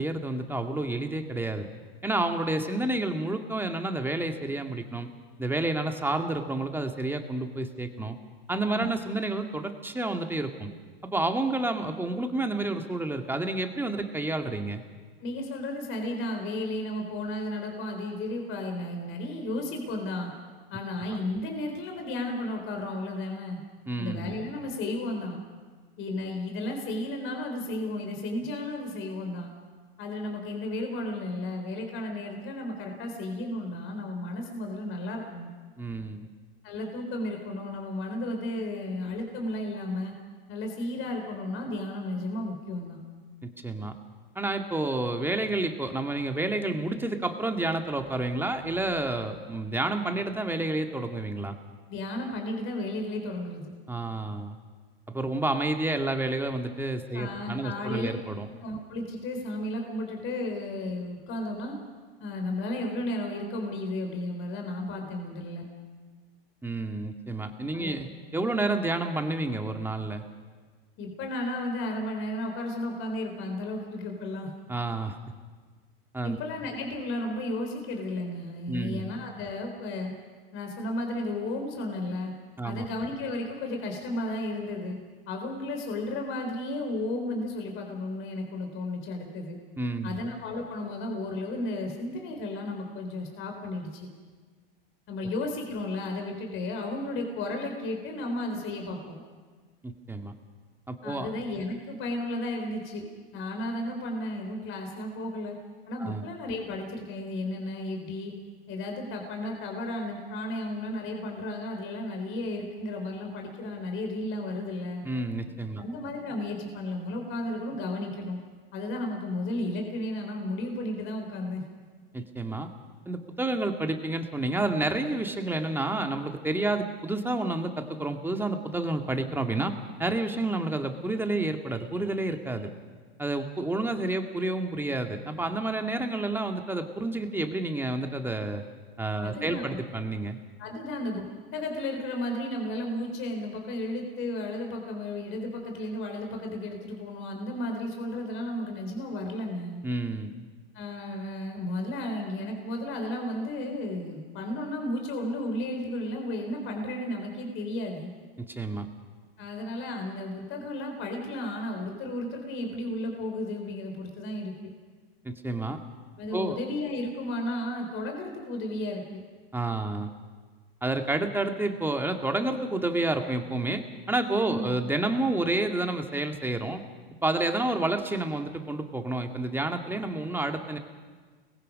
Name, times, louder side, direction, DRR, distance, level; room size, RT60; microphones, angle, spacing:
voice 1, 0.0-1.7 2.0-5.1 5.4-8.2 8.5-10.7 11.0-14.8 23.9-24.3 35.8-36.3 43.4-43.9 44.4-51.6 53.9-54.6 55.1-58.5 66.6-68.1 68.3-70.2 74.7-75.2 76.1-76.4 78.7-79.1 82.6-82.9 89.8-90.2 99.8-100.3 100.9-101.3 106.0-106.2 115.0-115.8 122.1-122.7 123.1-129.7 130.0-132.7 133.2-138.6 139.0-140.4 149.8-150.3 158.6-158.9 165.2-165.8 166.3-166.6 169.5-170.1 170.8-176.8 177.2-180.8, right 2 dB, 5° right, 5 dB, 2.1 m, -30 dB
voice 2, 15.2-20.3 20.7-23.6 24.0-25.4 26.0-29.5 30.0-35.5 36.6-40.1 40.5-43.0 51.9-53.7 57.1-58.1 58.6-61.8 62.2-65.7 67.7-68.0 71.0-74.5 76.2-80.1 80.5-82.3 82.6-85.0 85.3-89.6 90.0-94.1 95.1-99.2 101.0-103.1 103.3-105.6 105.9-108.3 108.7-115.0 115.8-118.4 118.7-121.6 139.2-139.8 140.6-141.2 141.5-149.8 150.7-158.1 159.4-164.7 166.2-169.2 174.4-174.7, left 1 dB, 40° left, 3 dB, 4.0 m, -33 dB
30.0 x 21.0 x 5.5 m, 1.5 s
hypercardioid pair, 100°, 30 cm